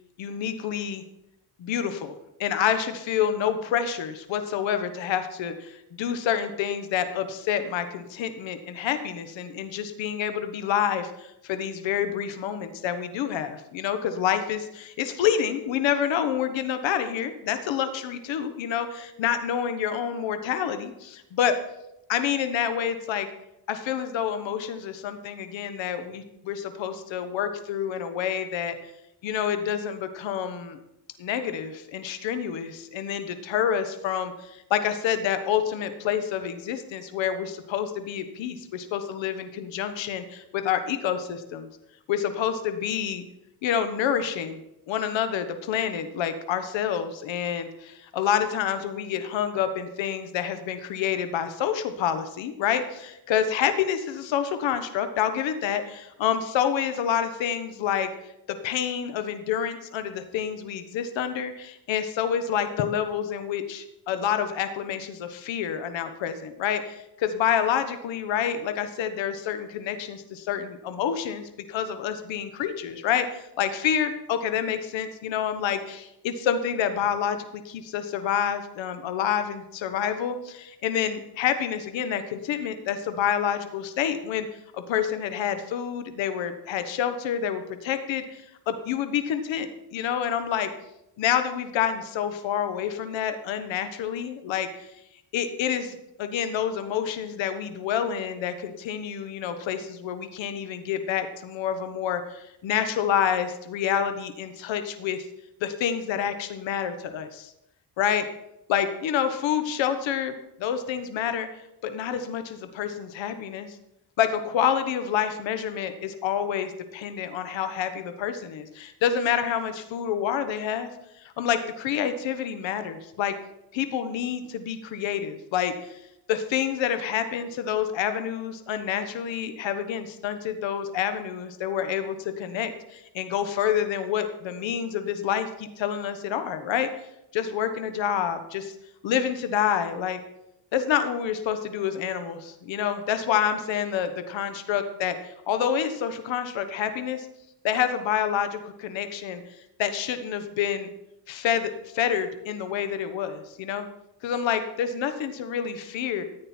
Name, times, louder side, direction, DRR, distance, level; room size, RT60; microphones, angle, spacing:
voice 1, 0.2-1.0 1.6-21.5 22.1-23.3 23.7-28.9 29.2-30.8 31.2-41.7 42.1-43.2 43.6-44.6 44.9-58.1 58.5-77.4 77.6-84.5 84.7-90.7 91.2-94.9 95.3-105.3 105.6-107.5 108.0-108.3 108.7-111.5 111.8-113.8 114.2-120.9 121.2-123.4 123.7-126.0 126.3-136.9 137.3-138.7 139.0-140.2 140.7-147.3 147.6-149.4 149.8-150.9 151.3-153.9 154.2-156.2, left 9 dB, 80° left, 9 dB, 1.3 m, -28 dB
14.0 x 9.0 x 4.4 m, 0.85 s
cardioid pair, 90°, 44 cm